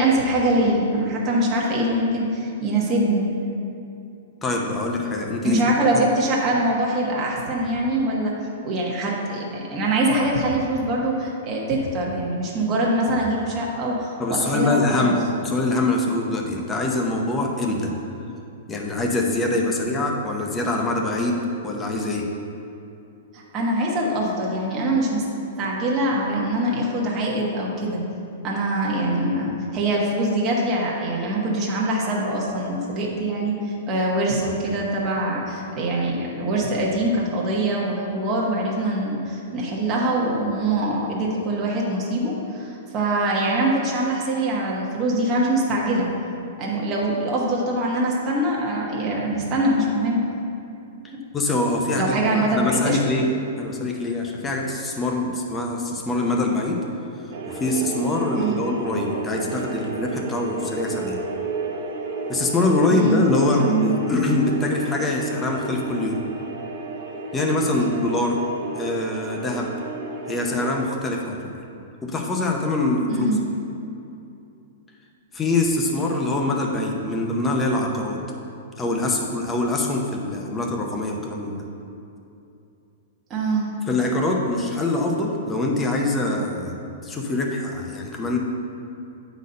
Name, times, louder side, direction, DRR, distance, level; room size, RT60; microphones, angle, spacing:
voice 1, 0.0-3.3 5.4-8.3 8.6-15.1 23.3-25.2 25.6-28.0 28.4-46.1 46.6-50.2 51.9-53.0 58.3-58.6 62.9-63.2 63.6-64.0 73.1-73.4 83.3-83.7, right 1 dB, 25° right, -4 dB, 1.1 m, -23 dB
voice 2, 4.4-5.6 6.0-6.1 14.2-17.9 18.7-22.3 51.3-53.3 53.6-56.8 57.5-61.2 62.3-66.2 67.3-68.4 68.7-69.7 70.3-71.6 72.0-73.3 75.3-78.2 78.8-81.6 83.8-86.7 87.0-88.4, left 2 dB, 15° left, 1 dB, 0.8 m, -24 dB
sound 1, 57.3-70.7, right 3 dB, 55° right, 0.8 m, -32 dB
8.1 x 4.2 x 5.2 m, 2.7 s
hypercardioid pair, 155°, 0 cm